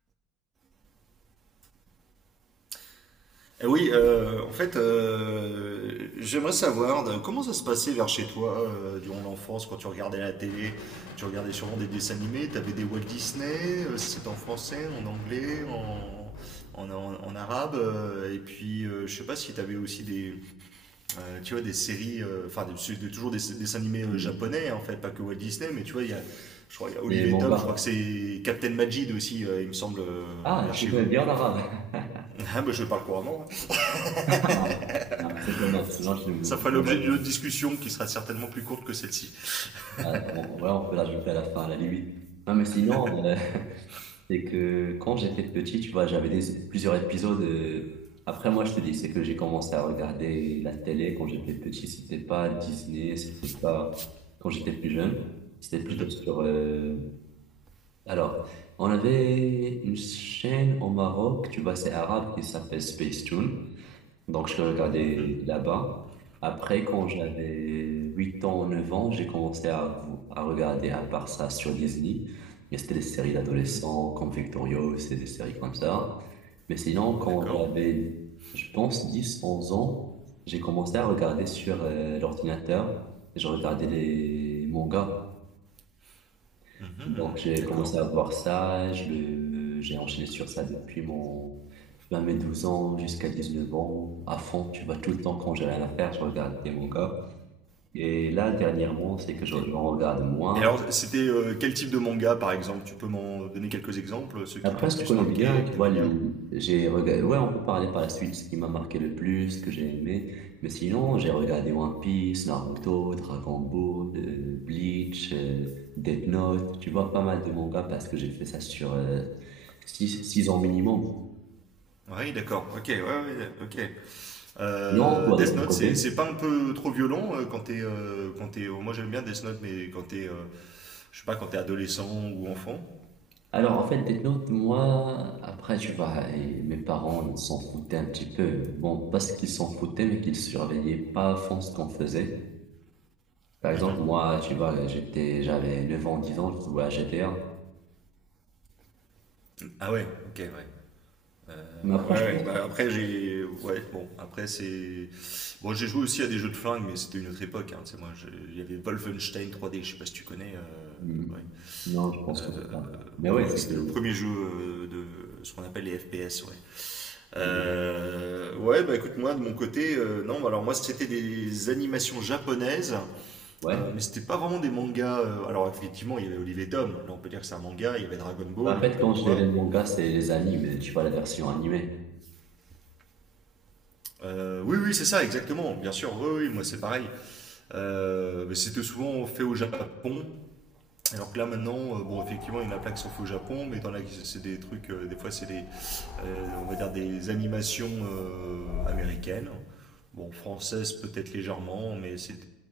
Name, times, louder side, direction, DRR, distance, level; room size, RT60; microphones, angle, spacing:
voice 1, 3.4-31.1 32.3-35.8 36.4-40.2 42.9-43.0 43.9-44.2 53.4-53.6 55.9-56.1 65.0-65.3 73.6-73.8 77.2-77.6 78.4-78.6 86.7-87.4 87.8-87.9 99.5-99.6 100.5-106.1 122.1-132.8 143.7-144.0 149.6-150.7 151.5-162.0 162.3-179.4 184.2-190.3 191.0-202.4, right 5 dB, 25° right, 2 dB, 3.4 m, -31 dB
Hi-Bass Wobble with Tape Stop, 10.5-16.8, left 2 dB, 70° left, 6.9 m, -43 dB
voice 2, 27.1-27.7 30.4-32.3 34.3-34.7 35.2-37.1 40.0-42.1 42.5-43.8 44.3-47.9 48.3-53.9 54.4-55.2 55.7-57.1 58.1-64.0 64.3-65.9 66.4-76.4 76.7-78.0 78.5-80.0 80.5-82.9 83.4-85.2 86.7-91.9 92.1-97.2 97.9-100.7 104.6-121.1 124.9-126.0 133.5-142.4 143.6-147.4 151.8-152.5 161.0-161.3 161.8-164.0 167.4-167.6 173.6-173.9 178.6-181.9, right 8 dB, 55° right, 3 dB, 2.9 m, -28 dB
Vocal Wind Reversed, 192.0-199.3, left 6 dB, 40° left, 2.2 m, -39 dB
29.0 x 18.0 x 6.3 m, 0.92 s
hypercardioid pair, 85°, 0 cm